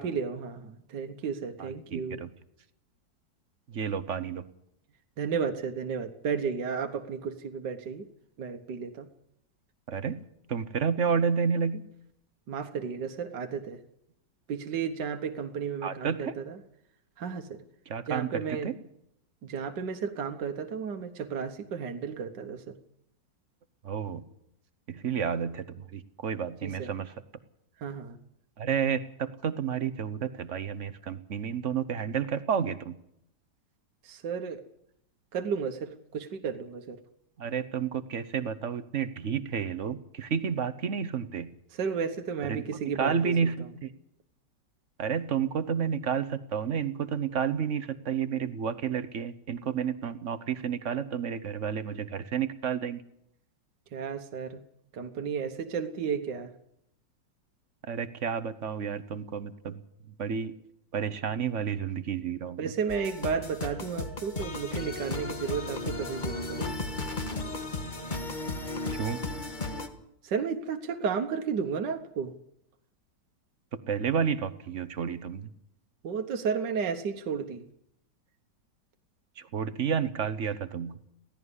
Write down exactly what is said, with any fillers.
P ले आओ। हाँ हाँ, थैंक यू सर, हाँ थैंक यू। ठीक है, रख ये लो पानी लो। धन्यवाद सर, धन्यवाद। बैठ जाइए, आप अपनी कुर्सी पे बैठ जाइए, मैं पी लेता हूँ। अरे तुम फिर अपने ऑर्डर देने लगे? माफ़ करिएगा सर, आदत है। पिछले जहाँ पे कंपनी में मैं काम आदत है? करता था, हाँ हाँ सर, क्या जहाँ काम पे मैं करते थे? जहाँ पे मैं सर काम करता था वहाँ मैं चपरासी को हैंडल करता था सर। ओह, इसीलिए आदत है तुम्हारी। कोई बात जी नहीं, मैं सर। समझ सकता हूँ। हाँ हाँ। अरे तब तो तुम्हारी जरूरत है भाई हमें इस कंपनी में। इन दोनों पे हैंडल कर पाओगे तुम? सर कर लूँगा सर, कुछ भी कर लूँगा सर। अरे तुमको कैसे बताओ, इतने ढीठ है ये लोग, किसी की बात ही नहीं सुनते। सर वैसे तो मैं और भी इनको किसी की निकाल बात नहीं भी नहीं सुनता हूँ। सकते। अरे तुमको तो मैं निकाल सकता हूँ ना, इनको तो निकाल भी नहीं सकता। ये मेरे बुआ के लड़के हैं, इनको मैंने नौ, नौकरी से निकाला तो मेरे घर वाले मुझे घर से निकाल देंगे। क्या सर, कंपनी ऐसे चलती है क्या? अरे क्या बताऊँ यार तुमको, मतलब बड़ी परेशानी वाली जिंदगी जी रहा हूँ मैं। वैसे मैं एक बात बता दूँ आपको, तो मुझे निकालने की ज़रूरत आपको कभी नहीं पड़ेगी। क्यों? सर मैं इतना अच्छा काम करके दूंगा ना आपको। तो पहले वाली नौकरी क्यों छोड़ी तुमने? वो तो सर मैंने ऐसे ही छोड़ दी। छोड़ दी या निकाल दिया था तुमको?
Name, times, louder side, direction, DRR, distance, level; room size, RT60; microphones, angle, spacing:
voice 1, 0.0-2.2 5.2-8.0 8.4-9.1 12.5-13.8 14.5-16.6 17.2-17.6 18.1-18.7 19.4-22.8 26.6-26.9 27.8-28.2 34.0-34.6 35.3-37.0 41.7-43.5 53.9-54.6 54.9-56.5 62.6-66.7 70.2-72.3 76.0-77.6, right 6 dB, 70° right, 6 dB, 1.8 m, -33 dB
voice 2, 1.6-2.3 3.7-4.4 9.9-10.2 10.5-11.8 15.8-16.3 17.9-18.7 23.8-24.2 24.9-27.1 28.6-33.0 37.4-41.5 42.5-42.6 42.9-43.9 45.0-53.0 57.9-59.8 60.2-60.5 60.9-62.7 69.0-69.2 73.9-75.5 79.4-81.0, right 7 dB, 50° right, 14 dB, 1.1 m, -31 dB
sound 1, 62.9-69.9, left 3 dB, 25° left, 1.6 m, -35 dB
16.5 x 16.5 x 9.9 m, 0.77 s
omnidirectional pair, 1.9 m